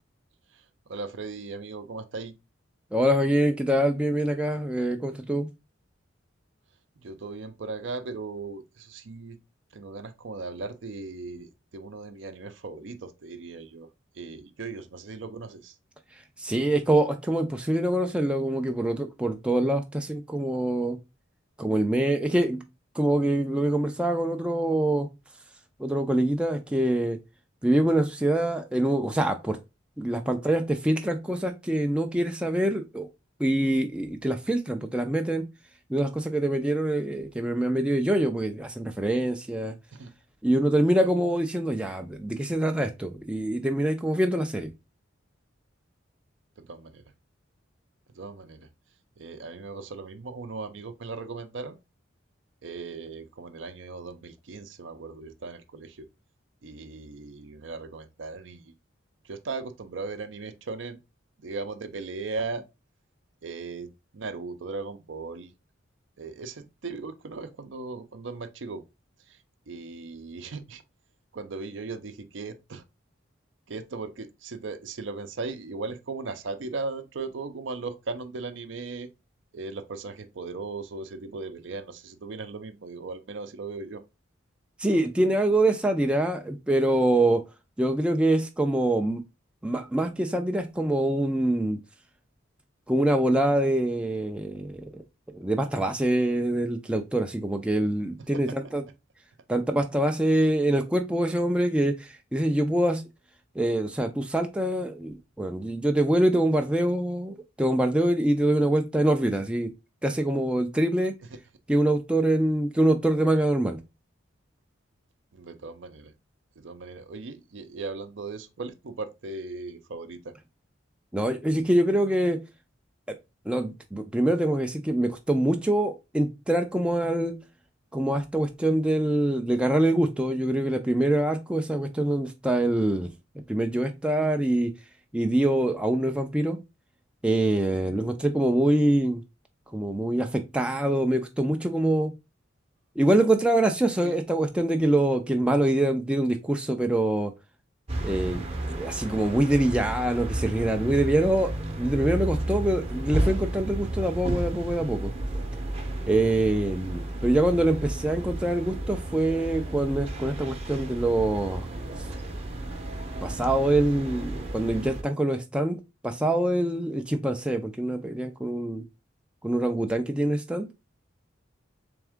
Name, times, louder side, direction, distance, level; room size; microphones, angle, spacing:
voice 1, 0.9-2.4 7.0-9.4 9.7-13.9 14.1-15.8 39.9-40.1 41.0-41.1 46.6-47.0 48.1-48.7 49.2-51.7 52.6-56.1 56.6-58.7 59.2-61.0 61.4-62.6 63.4-65.5 66.2-68.8 69.3-69.4 69.7-70.8 71.3-72.8 73.7-79.1 79.5-84.0 98.2-98.7 115.3-116.1 116.6-120.3 144.0-144.1, right 3 dB, 65° right, 0.5 m, -37 dB
voice 2, 2.9-5.5 16.4-21.0 21.6-22.6 23.0-25.1 25.8-27.2 27.6-29.6 30.0-33.1 33.4-35.4 35.9-39.7 40.4-44.7 84.8-87.4 87.8-89.2 89.6-91.8 92.9-95.0 95.3-98.8 99.5-103.0 103.6-109.7 110.0-111.1 111.7-113.8 121.1-122.4 123.5-127.3 127.9-133.1 133.5-134.7 135.1-136.6 137.2-139.2 139.7-142.1 143.0-147.3 148.0-155.1 156.1-161.7 163.2-165.8 166.0-168.8 169.4-170.7, right 1 dB, 5° right, 0.3 m, -25 dB
sound 1, 147.9-165.0, right 1 dB, 30° right, 0.7 m, -32 dB
3.6 x 3.4 x 3.5 m
head